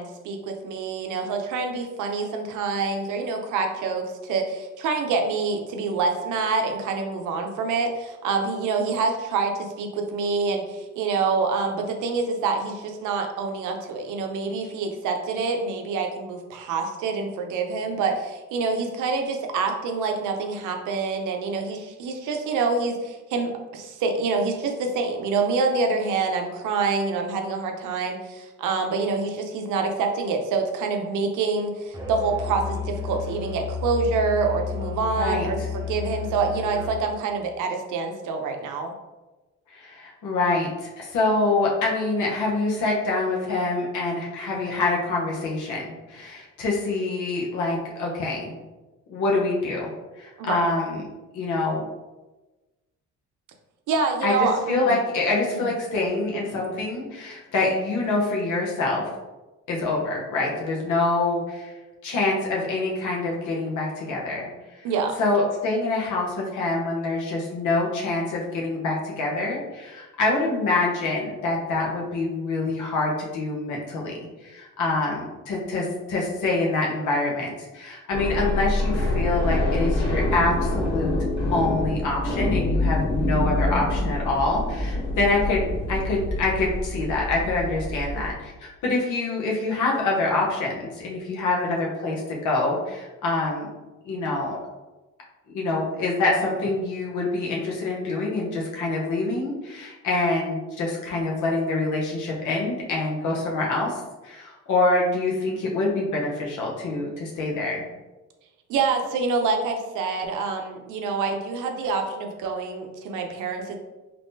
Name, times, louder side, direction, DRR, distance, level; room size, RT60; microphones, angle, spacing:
voice 1, 0.0-38.9 50.4-50.6 53.9-54.9 55.5-55.7 56.3-56.4 64.8-65.1 108.7-113.7, right 4 dB, 85° right, 3 dB, 0.6 m, -26 dB
Musical instrument, 31.9-37.1, left 7 dB, 15° right, 0.5 m, -32 dB
voice 2, 35.2-35.5 39.7-48.6 49.1-49.9 50.2-51.0 51.3-51.8 54.2-59.1 59.7-61.7 62.0-64.9 65.2-81.1 81.5-93.7 94.0-94.6 95.5-107.8, left 2 dB, 75° left, -2 dB, 0.9 m, -26 dB
sound 1, 78.1-88.3, left 1 dB, 35° left, 1.3 m, -26 dB
3.5 x 2.9 x 2.6 m, 1.1 s
cardioid pair, 90°, 30 cm